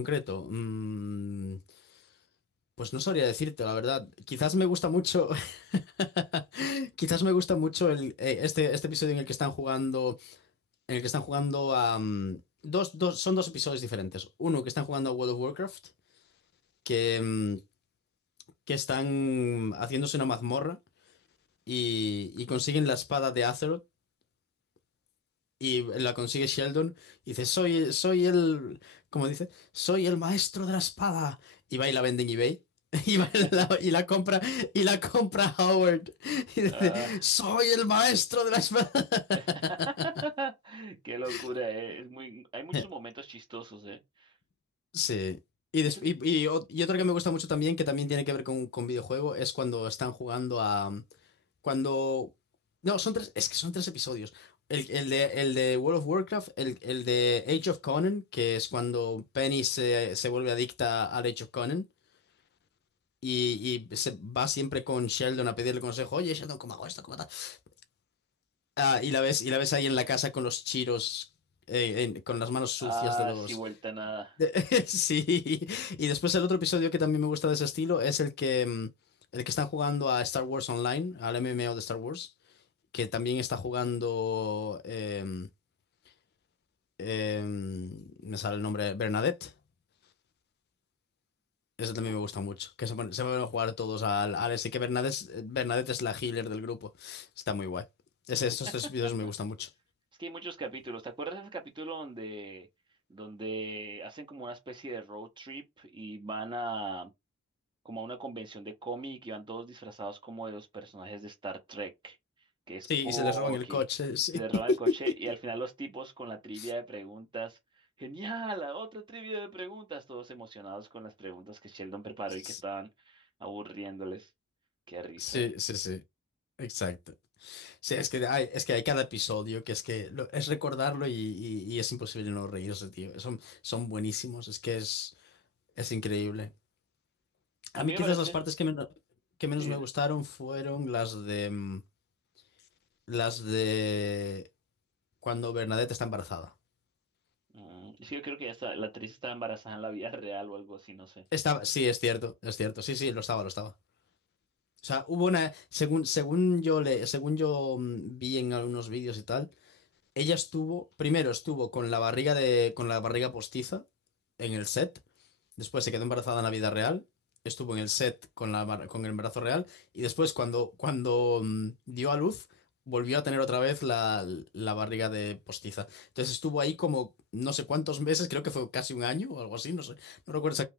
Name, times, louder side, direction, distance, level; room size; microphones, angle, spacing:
voice 1, 0.0-1.6 2.8-10.4 10.9-15.8 16.9-17.6 18.7-20.8 21.7-23.8 25.6-32.6 32.9-39.2 41.3-41.4 42.7-42.8 44.9-45.4 45.7-51.0 51.6-52.3 52.8-61.8 63.2-67.6 68.8-71.3 71.7-73.6 74.4-78.9 79.3-82.3 82.9-85.5 87.0-89.5 91.8-97.8 98.3-99.7 112.9-114.4 122.4-122.6 125.2-126.0 126.6-127.0 127.4-135.1 135.8-136.5 137.7-138.9 139.4-141.8 143.1-144.4 145.2-146.5 151.3-153.7 154.8-159.5 160.2-163.8 164.4-164.9 165.6-167.0 167.4-172.4 172.9-177.1 177.3-180.6, left 5 dB, 50° left, 0.4 m, -30 dB
voice 2, 33.2-33.7 36.7-37.2 39.3-44.3 45.8-46.1 72.8-74.4 100.2-102.7 103.1-107.1 107.8-112.2 112.7-113.8 114.3-117.6 118.0-124.3 124.9-125.5 137.8-138.4 139.6-139.8 147.5-151.2, right 2 dB, 25° right, 0.6 m, -38 dB
2.7 x 2.3 x 3.3 m
head